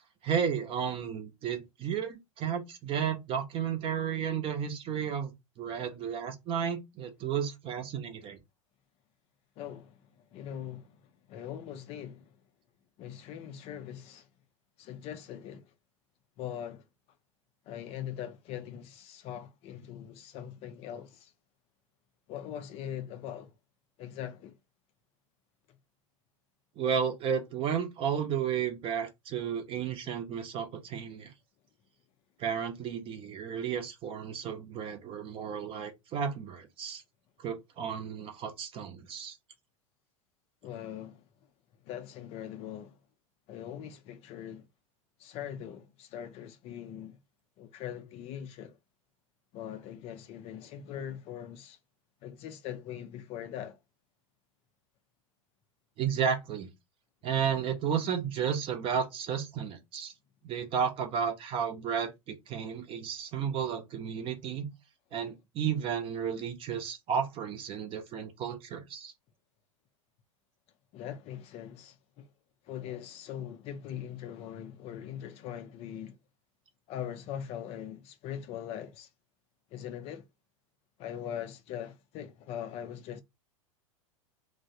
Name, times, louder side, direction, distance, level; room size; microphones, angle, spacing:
voice 1, 0.2-5.3 5.6-8.4 26.8-31.3 32.4-37.0 37.4-39.4 56.0-56.7 57.2-60.1 60.4-64.7 65.1-69.1, right 7 dB, 30° right, 0.7 m, -33 dB
voice 2, 9.6-10.0 10.3-10.9 11.3-12.3 13.0-14.3 14.8-15.7 16.4-16.8 17.7-21.3 22.3-23.5 24.0-24.5 40.6-41.2 41.9-43.0 43.5-44.7 45.2-47.2 47.6-48.8 49.5-51.8 52.2-53.8 70.9-72.3 72.7-76.1 76.9-79.1 79.7-80.2 81.0-83.2, left 10 dB, 35° left, 0.4 m, -41 dB
3.1 x 2.1 x 2.7 m
figure-of-eight pair, 85°, 17 cm